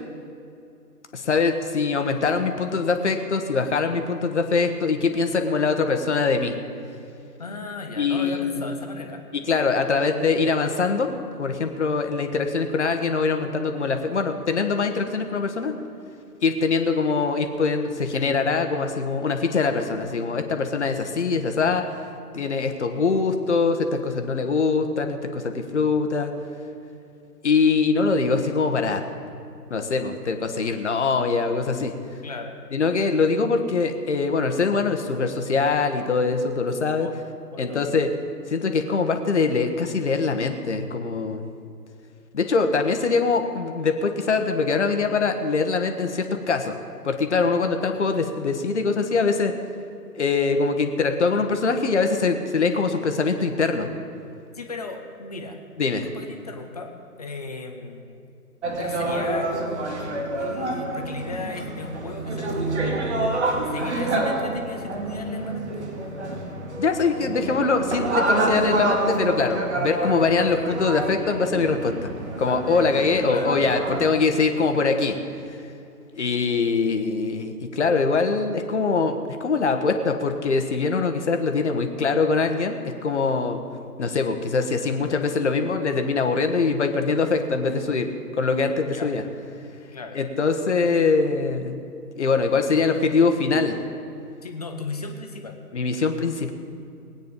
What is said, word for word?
saber si aumentaron mis puntos de afecto, si bajaron mis puntos de afecto y qué piensa como la otra persona de mí. Ah, ya, y, no había pensado de esa manera. Y claro, a través de ir avanzando, por ejemplo, en las interacciones con alguien o ir aumentando como el afecto, bueno, teniendo más interacciones con una persona, ir teniendo como, ir pudiendo, se generará como así como una ficha de la persona, así como esta persona es así, es así, tiene estos gustos, estas cosas no le gustan, estas cosas disfruta. Y no lo digo así como para, no sé, conseguir novia o cosas así. Claro. Sino que lo digo porque, eh, bueno, el ser humano es súper social y todo eso, tú lo sabes. Entonces, siento que es como parte de leer, casi leer la mente. Como... De hecho, también sería como, después quizás desbloquear una habilidad para leer la mente en ciertos casos. Porque claro, uno cuando está en juegos de, de cita y cosas así, a veces eh, como que interactúa con un personaje y a veces se, se lee como su pensamiento interno. Sí, pero mira, dime. ¿Por qué te interrumpa? Eh, porque la idea es que un juego que se entretenido sin cuidarle la mente. Ya sé que dejémoslo sin considerar la mente, pero claro, ver cómo varían los puntos de afecto en base a mi respuesta. Como, oh, la cagué, o oh, ya, pues tengo que seguir como por aquí. Y, y claro, igual es como, es como la apuesta, porque si bien uno quizás lo tiene muy claro con alguien, es como, no sé, pues quizás si así muchas veces lo mismo, le termina aburriendo y va perdiendo afecto en vez de subir, con lo que antes te subía. Claro. Entonces, y bueno, igual sería el objetivo final. Sí, no, tu misión principal. Mi misión principal.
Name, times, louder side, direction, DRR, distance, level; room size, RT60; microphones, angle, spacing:
voice 1, 1.1-6.5 8.0-8.8 9.3-11.1 11.4-15.8 16.4-21.8 22.3-26.3 27.4-29.0 29.7-31.9 32.7-37.1 37.6-38.1 38.5-41.4 42.3-46.8 47.0-49.5 50.1-53.9 55.8-56.1 66.8-72.1 72.4-75.1 75.5-75.6 76.2-83.6 84.0-88.1 88.4-89.2 90.1-91.8 92.1-93.8 95.7-96.5, left 4 dB, 45° left, 6 dB, 1.3 m, -23 dB
voice 2, 7.4-9.2 32.2-32.6 36.8-37.9 54.5-55.6 55.9-58.2 58.8-63.0 63.7-65.9 73.3-73.6 88.9-89.1 89.9-90.2 94.4-95.6, left 3 dB, 25° left, 4 dB, 0.9 m, -36 dB
sound 1, 58.6-74.1, right 2 dB, 45° right, 2.4 m, -27 dB
20.5 x 9.2 x 5.3 m, 2.7 s
figure-of-eight pair, 150°, 48 cm